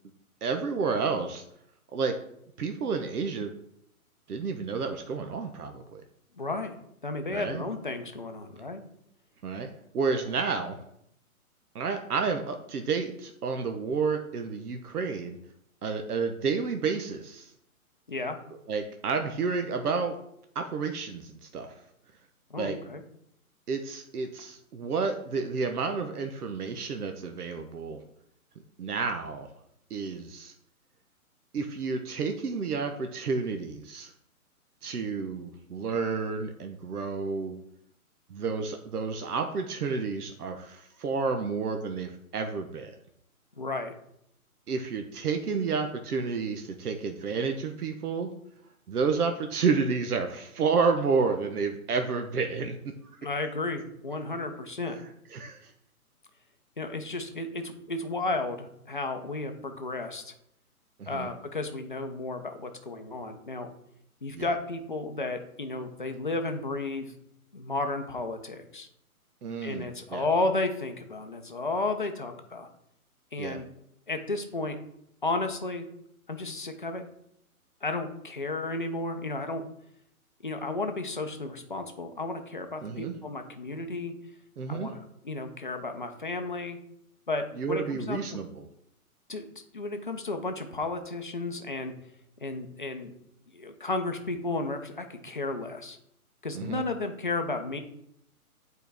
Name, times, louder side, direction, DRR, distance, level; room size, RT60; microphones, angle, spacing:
voice 1, 0.4-1.4 1.9-2.2 2.6-3.5 4.3-6.0 7.3-7.6 9.4-10.8 11.7-15.4 15.8-17.5 18.7-20.2 20.5-21.7 22.6-22.8 23.7-28.0 28.8-29.5 29.9-30.5 31.5-34.1 34.8-37.6 38.3-42.9 44.7-48.3 48.9-52.9 55.3-55.7 61.0-61.3 64.3-64.5 69.4-69.8 70.1-70.2 73.4-73.6 82.8-83.1 84.6-84.9 87.6-88.6 96.5-96.8, right 5 dB, 85° right, 5 dB, 1.0 m, -30 dB
voice 2, 6.4-6.7 7.0-8.8 10.3-10.4 18.1-18.4 22.5-23.0 43.6-43.9 53.2-55.0 56.8-60.3 61.1-63.7 64.2-67.1 67.5-68.9 69.6-72.7 73.3-73.6 74.1-74.8 75.2-75.9 76.3-77.0 77.8-79.6 80.4-84.1 84.7-86.8 87.3-88.4 89.3-89.5 89.7-91.9 92.4-93.1 93.5-96.0 96.4-97.8, left 2 dB, 35° left, 5 dB, 0.6 m, -33 dB
8.6 x 4.5 x 3.4 m, 0.75 s
hypercardioid pair, 175°, 44 cm